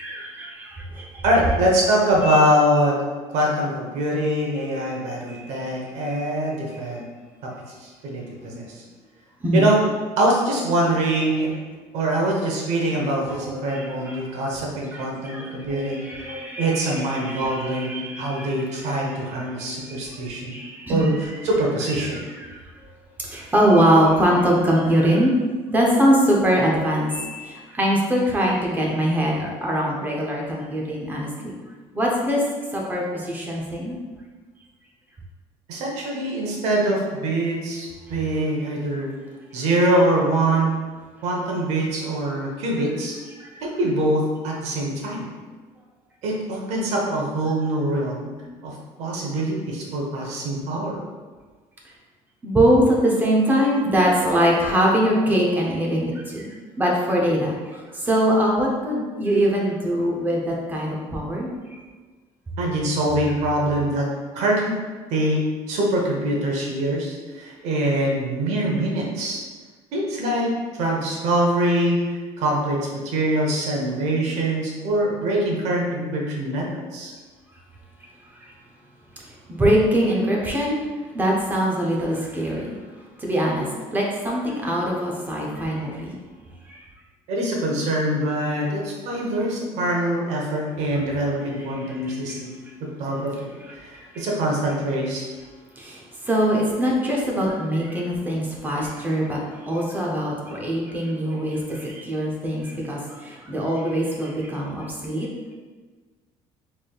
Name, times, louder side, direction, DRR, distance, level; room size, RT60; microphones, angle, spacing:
voice 1, 0.0-1.2 2.2-2.4 4.8-5.0 5.3-5.5 6.1-6.3 9.4-9.6 13.3-14.2 14.9-18.5 18.9-19.0 19.9-21.1 22.4-22.6 23.2-25.3 25.7-31.5 31.9-32.4 32.7-34.0 43.4-43.6 52.4-61.5 79.5-80.8 81.1-82.8 83.2-86.1 86.7-86.8 91.7-92.4 94.1-94.2 95.8-99.4 99.7-105.3, equal, 15° right, -2 dB, 0.7 m, -23 dB
voice 2, 1.2-3.0 3.3-7.0 7.4-7.5 7.8-8.8 9.5-9.8 10.2-11.5 11.9-16.0 16.6-20.5 20.9-21.1 21.4-22.2 35.7-39.1 39.5-40.7 41.2-43.1 43.6-45.3 46.2-48.3 48.6-51.0 62.6-64.1 64.3-64.8 65.1-65.4 65.7-69.4 69.9-72.0 72.4-77.1 87.3-92.5 93.0-95.3, right 1 dB, 70° right, -1 dB, 0.9 m, -23 dB
4.1 x 3.4 x 2.3 m, 1.4 s
cardioid pair, 145°, 12 cm